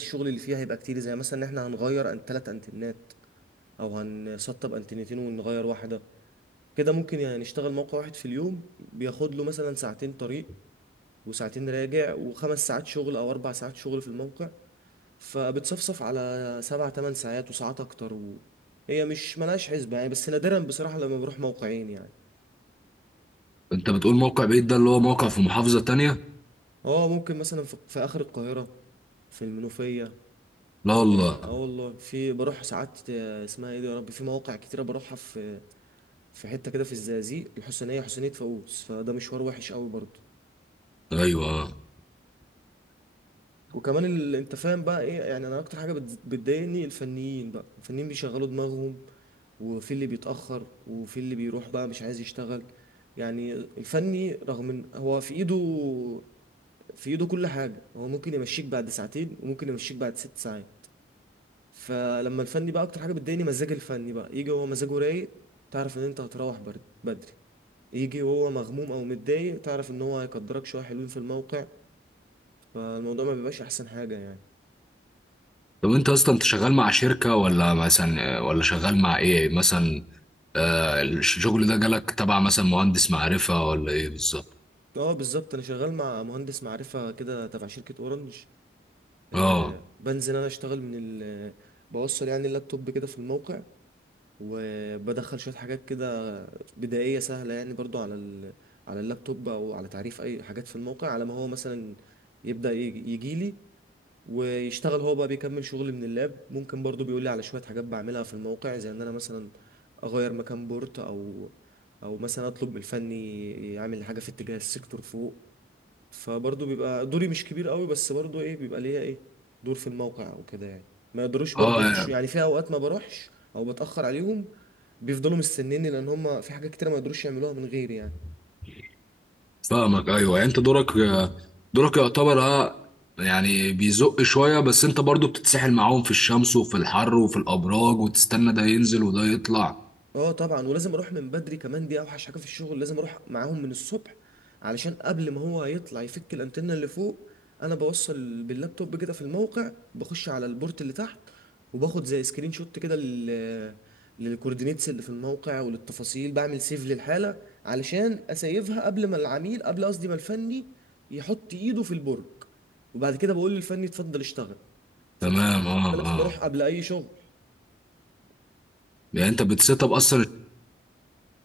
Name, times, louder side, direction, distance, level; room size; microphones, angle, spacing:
voice 1, 0.0-2.9 3.8-6.0 6.8-10.5 11.3-14.5 15.2-18.4 18.9-22.1 26.8-28.7 29.3-30.1 30.8-35.6 36.4-40.1 43.7-47.6 47.9-49.0 49.6-52.7 53.2-56.2 57.0-60.7 61.8-65.3 65.7-67.3 67.9-71.7 72.7-74.4 84.9-88.4 89.3-91.5 91.9-93.6 94.4-98.5 98.9-102.0 102.4-103.6 104.3-109.5 110.0-111.5 112.0-115.4 116.1-119.2 119.6-120.8 121.1-123.3 123.5-124.5 125.0-128.1 140.1-144.1 144.6-147.2 147.6-151.4 151.7-153.8 154.2-157.4 157.6-160.7 161.1-162.3 162.9-164.6 165.2-165.4 165.9-167.1, right 2 dB, 55° right, 1.0 m, -30 dB
voice 2, 23.7-26.2 30.8-31.5 41.1-41.7 75.8-80.0 80.5-84.4 89.3-89.7 121.6-122.1 129.7-131.3 131.7-132.7 133.2-139.7 165.2-166.2 169.1-170.2, equal, 5° left, 0.8 m, -21 dB
29.0 x 21.5 x 5.5 m
head